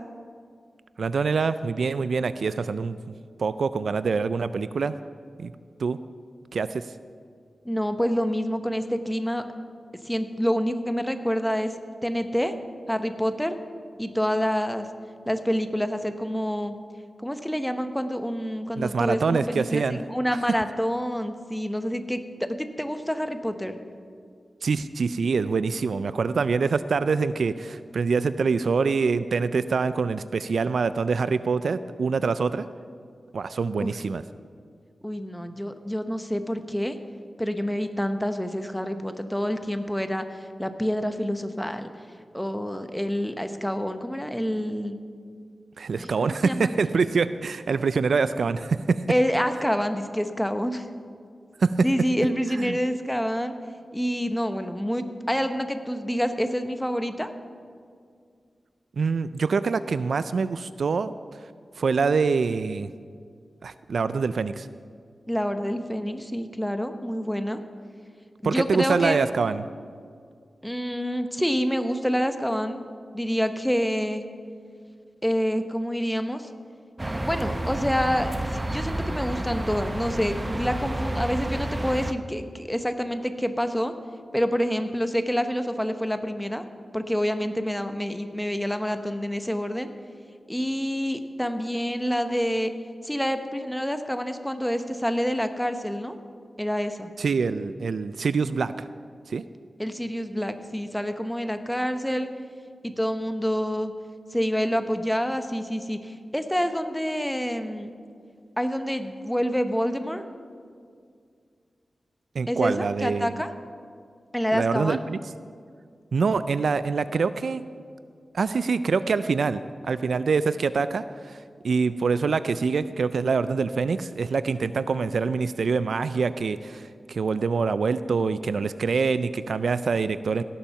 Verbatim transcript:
Hola Antonella, muy bien, muy bien. Aquí descansando un poco, con ganas de ver alguna película. ¿Y tú? ¿Qué haces? No, pues lo mismo con este clima. sien- lo único que me recuerda es T N T, Harry Potter y todas las, las películas. Hacer como, ¿cómo es que le llaman cuando, un, cuando Las tú ves como maratones que películas en hacían. una maratón? Sí, no sé si que, ¿te, te te gusta Harry Potter? Sí, sí, sí, es buenísimo. Me acuerdo también de esas tardes en que prendías el televisor y en T N T estaban con el especial maratón de Harry Potter, una tras otra. Buah, son Uf. buenísimas. Uy, no, yo, yo no sé por qué, pero yo me vi tantas veces Harry Potter, todo el tiempo era la piedra filosofal o el escabón, ¿cómo era? El, El ay, Escabón, ¿cómo se llama? el prisionero, el prisionero de Azkaban. El Azkaban, que escabón. Sí, sí, el prisionero de Azkaban. Y no, bueno, muy, ¿hay alguna que tú digas, esa es mi favorita? Mm, yo creo que la que más me gustó fue la de ah, La Orden del Fénix. La Orden del Fénix, sí, claro, muy buena. ¿Por qué Yo te creo gusta la de que Azkaban? mm, sí, me gusta la de Azkaban. Diría que, eh, ¿cómo diríamos? Bueno, o sea, sí, yo siento que me gustan todas, no sé, la confu- a veces yo no te puedo decir qué- qué- exactamente qué pasó, pero por ejemplo, sé que la filosofal fue la primera, porque obviamente me daba, me, y me veía la maratón de en ese orden, y también la de, sí, la de Prisionero de Azkaban es cuando este sale de la cárcel, ¿no? Era esa. Sí, el, el Sirius Black, ¿sí? El Sirius Black, sí, sale como de la cárcel y todo el mundo se iba y lo apoyaba, sí, sí, sí. Esta es donde, mm, ahí donde vuelve Voldemort, ¿En ¿es cuál? ¿La esa que ataca? de En la de la de Orden del Azkaban. Fénix? No, en la, en la creo que... Ah, sí, sí, creo que al final. Al final de esa es que ataca. Y por eso la que sigue, creo que es la de Orden del Fénix, es la que intentan convencer al Ministerio de Magia que, que Voldemort ha vuelto y que no les creen y que cambian hasta de director en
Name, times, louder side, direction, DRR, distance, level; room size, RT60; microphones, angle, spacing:
voice 1, 1.0-3.0 3.4-4.9 5.4-5.5 5.8-6.0 6.5-6.8 18.8-20.0 24.6-32.7 33.3-34.2 45.8-49.0 51.6-51.9 52.6-52.8 59.0-61.1 61.8-62.9 63.6-64.7 68.4-69.6 97.2-98.9 99.3-99.4 112.4-113.3 114.5-115.2 116.1-117.6 118.3-121.4 121.6-130.4, right 5 dB, 80° right, 14 dB, 0.3 m, -25 dB
voice 2, 7.6-9.4 10.0-11.7 12.0-12.5 12.9-13.6 14.0-14.9 15.3-16.8 17.2-23.8 33.8-33.9 35.0-37.0 37.4-41.9 42.3-45.0 46.0-46.7 49.1-50.9 51.8-53.5 53.9-57.3 65.3-67.6 68.4-69.3 70.6-72.8 73.1-74.2 75.2-76.5 77.2-83.9 84.3-86.6 86.9-89.9 90.5-92.7 93.0-96.2 96.6-97.1 99.8-102.3 102.8-103.9 104.3-107.9 108.6-110.3 112.5-113.5 114.3-115.0, equal, 5° left, 8 dB, 0.9 m, -27 dB
sound 1, 77.0-82.1, right 1 dB, 20° right, 0.6 m, -30 dB
17.0 x 7.1 x 5.7 m, 2.1 s
wide cardioid pair, 70°, 0 cm